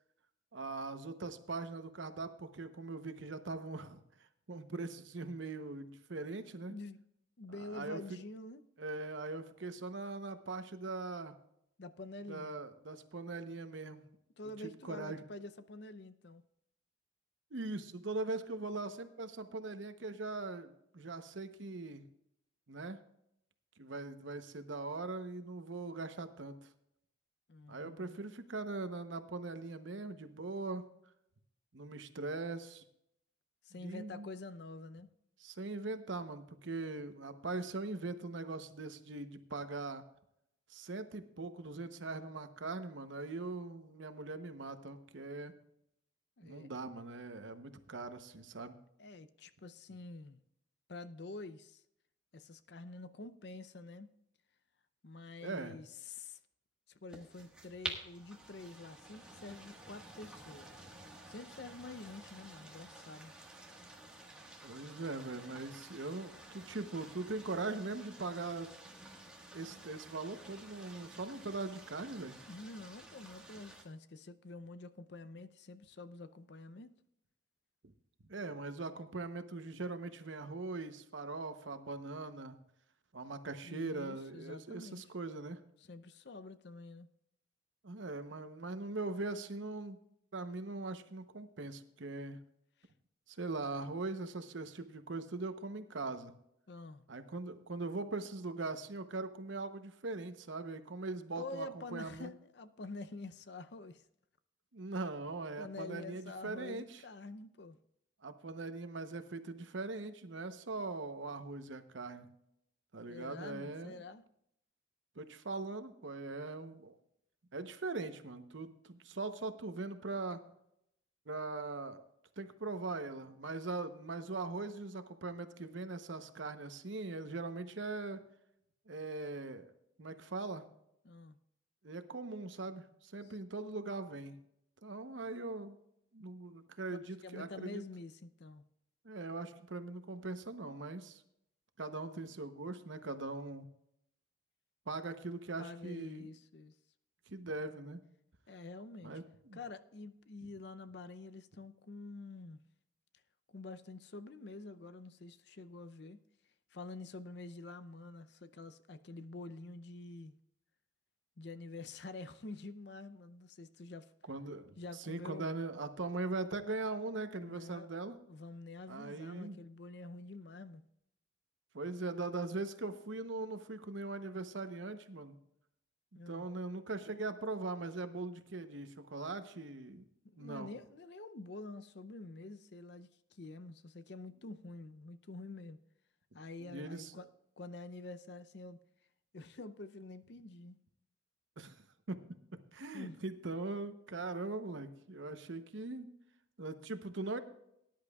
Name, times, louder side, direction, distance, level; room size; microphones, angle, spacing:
voice 1, 0.5-4.0 4.5-6.7 7.7-8.0 8.8-11.3 12.3-14.0 14.8-15.2 17.5-22.1 22.7-23.0 23.8-26.6 27.7-30.9 31.7-32.8 33.8-34.3 35.4-40.0 40.7-45.6 46.4-48.8 55.4-55.8 64.6-68.7 69.5-72.4 78.3-82.6 83.1-85.6 87.8-90.0 90.3-92.4 93.3-96.3 97.1-102.3 104.7-107.0 108.2-112.3 112.9-114.0 115.2-117.0 117.5-120.4 121.3-122.0 122.4-128.2 128.9-129.7 130.0-130.6 131.8-134.4 134.8-135.8 136.1-137.8 139.0-141.2 141.8-143.7 144.9-146.3 147.3-148.0 149.0-149.6 164.3-168.2 168.9-169.6 171.7-175.4 176.3-180.1 180.4-180.7 186.6-187.1 191.6-191.8 192.1-192.2 192.7-196.1 196.6-197.4, right 3 dB, 75° right, 0.9 m, -41 dB
voice 2, 6.7-7.0 7.4-8.6 11.8-12.6 14.4-16.4 27.5-28.2 33.6-35.1 46.4-46.7 49.0-50.4 50.9-51.8 52.3-54.1 55.0-56.4 56.9-60.8 61.3-63.3 72.5-76.9 83.6-85.0 85.8-87.1 96.7-97.0 101.4-104.0 105.6-107.8 113.1-114.2 131.0-131.4 133.2-133.3 137.2-138.6 145.6-146.7 148.5-149.2 149.5-152.6 153.5-156.2 156.7-160.3 161.4-164.1 164.8-165.5 167.4-167.9 168.3-170.8 176.2-176.5 180.2-185.8 186.3-187.3 187.6-188.8 189.3-190.8 192.9-193.2, left 2 dB, 60° left, 0.6 m, -48 dB
sound 1, 57.1-73.8, right 2 dB, 5° right, 1.5 m, -51 dB
18.5 x 10.5 x 2.3 m
head